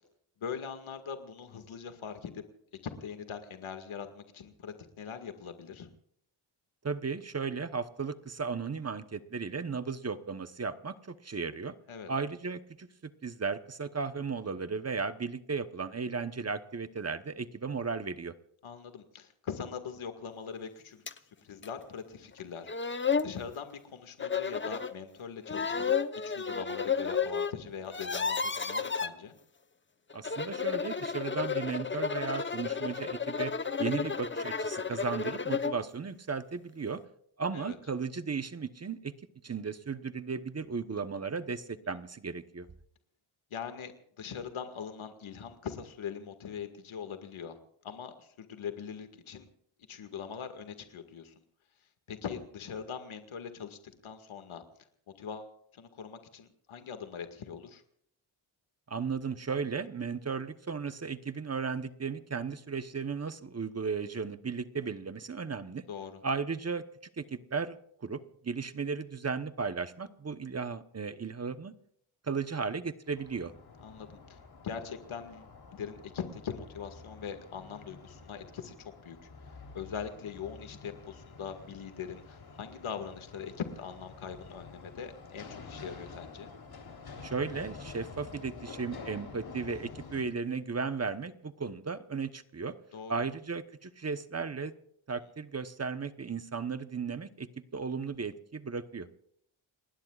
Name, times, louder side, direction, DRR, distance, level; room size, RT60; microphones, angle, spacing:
voice 1, 0.4-2.4 2.8-5.9 11.9-12.1 18.6-21.0 21.4-22.7 23.2-26.0 26.2-29.3 37.5-37.8 43.5-43.9 44.2-47.5 47.8-49.5 49.9-51.3 52.1-54.6 55.2-57.8 65.9-66.2 73.8-74.4 74.6-79.3 79.7-86.5 92.9-93.1, left 7 dB, 75° left, 7 dB, 2.1 m, -41 dB
voice 2, 6.8-11.7 12.1-18.3 30.1-33.5 33.8-37.0 37.4-39.1 39.4-42.7 58.9-65.8 66.2-66.8 67.2-71.7 72.2-73.5 87.2-92.7 93.1-94.7 95.1-99.1, right 5 dB, 30° right, 11 dB, 1.0 m, -35 dB
sound 1, 21.1-21.2 21.6-21.7 22.4-22.5 22.7-23.3 24.2-24.9 25.5-27.5 27.8-29.1 30.1-35.8, left 5 dB, 25° left, 0.9 m, -32 dB
sound 2, 73.1-90.2, left 4 dB, 50° left, 3.7 m, -49 dB
29.0 x 20.0 x 2.4 m, 0.69 s
wide cardioid pair, 120°, 49 cm